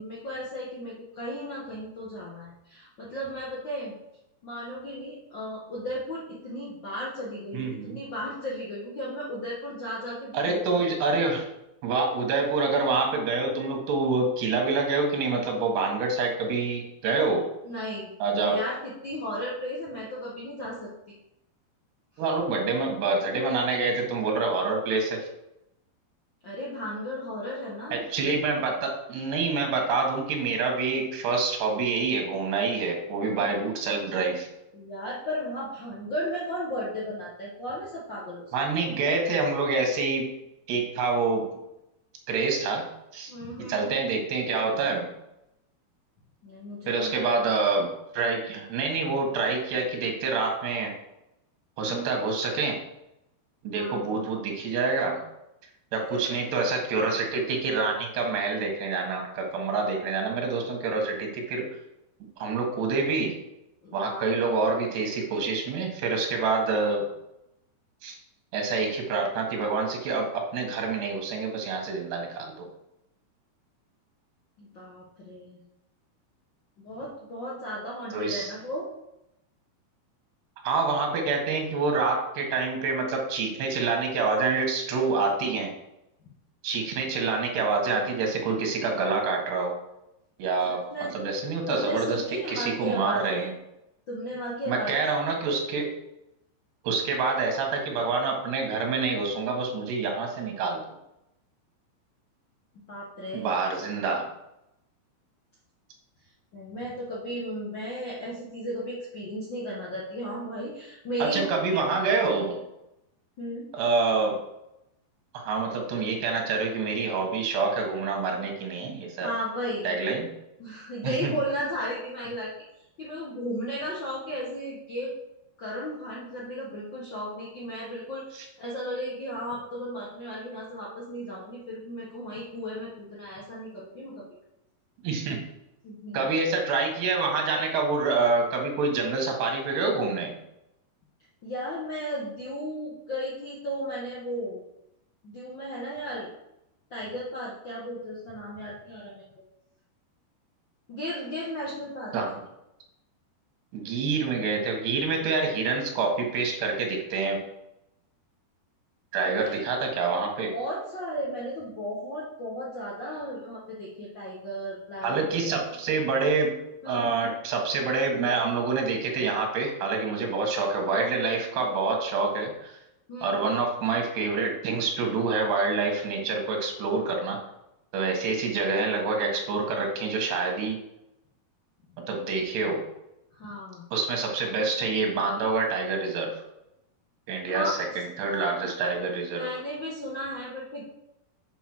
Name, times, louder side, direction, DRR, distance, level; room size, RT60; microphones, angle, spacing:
voice 1, 0.0-3.9 4.4-10.7 17.6-21.1 26.4-28.0 33.2-33.7 34.7-38.5 43.3-44.0 46.4-47.3 51.9-52.1 53.7-54.0 56.1-56.3 63.8-64.2 74.6-75.6 76.8-78.9 90.9-91.1 91.7-93.4 94.1-95.0 102.9-103.6 106.5-111.8 113.4-113.7 119.2-120.0 120.6-122.5 123.0-125.1 125.6-134.2 135.8-136.2 141.4-144.6 145.2-146.3 146.9-149.4 150.9-152.1 159.2-159.7 160.4-165.2 166.8-167.1 173.1-173.6 183.3-183.8 187.5-187.7 188.3-188.4 189.3-190.8, equal, 70° left, -5 dB, 1.0 m, -35 dB
voice 2, 7.5-7.9 10.3-11.4 11.8-17.5 18.2-18.6 22.2-25.3 27.9-34.5 38.5-40.3 40.7-41.5 42.3-43.3 43.7-45.1 46.9-50.9 51.8-52.8 53.6-55.2 55.9-61.7 62.4-63.3 63.9-67.1 68.0-68.2 68.5-72.7 78.1-78.5 80.6-85.7 86.6-89.8 90.4-90.9 91.1-92.2 92.5-93.5 94.7-95.9 96.8-101.0 103.3-104.3 111.2-112.6 113.7-114.4 115.4-119.3 119.9-120.3 121.0-121.3 135.0-135.4 136.1-140.4 152.1-152.4 153.7-157.4 159.1-160.5 165.0-166.6 166.9-172.8 173.2-177.4 177.9-180.8 182.1-182.8 183.9-186.4 187.3-189.5, right 4 dB, 80° right, 2 dB, 3.8 m, -27 dB
9.2 x 4.7 x 6.2 m, 0.86 s
omnidirectional pair, 4.7 m